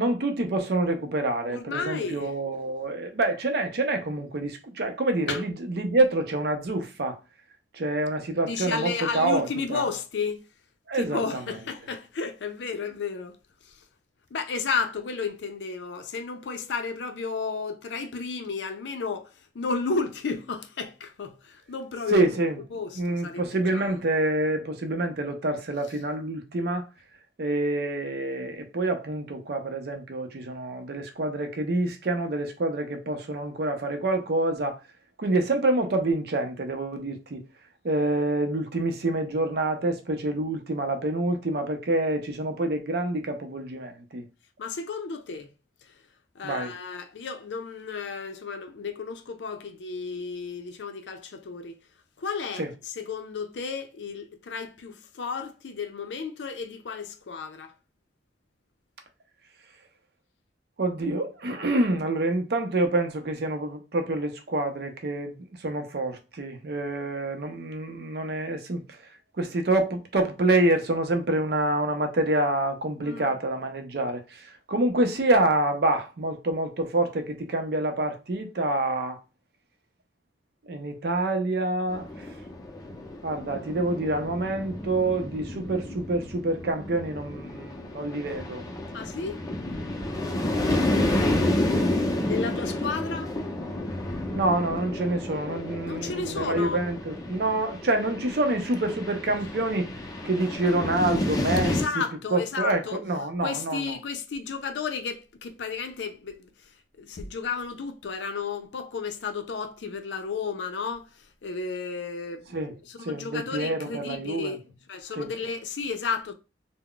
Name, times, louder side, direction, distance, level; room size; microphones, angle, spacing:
voice 1, 0.0-7.2 7.7-9.8 10.9-11.4 22.1-22.6 23.0-26.9 27.4-34.8 35.2-37.4 37.8-44.2 46.4-46.7 52.6-52.7 60.8-65.4 65.6-68.8 69.4-79.2 80.7-82.1 83.2-88.6 91.7-91.9 94.3-99.9 100.2-101.7 102.3-103.9 112.5-112.7 113.0-114.5 115.2-115.3, right 2 dB, 65° right, 0.5 m, -27 dB
voice 2, 1.5-2.3 5.3-5.4 8.5-10.4 10.9-13.4 13.7-13.8 14.3-22.3 22.7-24.0 44.6-45.5 46.4-51.8 52.2-57.7 73.0-73.4 88.9-89.4 92.2-93.3 95.9-96.8 101.6-103.0 103.4-106.5 107.0-116.3, left 5 dB, 85° left, 0.5 m, -33 dB
sound 1, 81.9-101.8, left 1 dB, 20° left, 0.5 m, -30 dB
2.3 x 2.0 x 3.7 m
head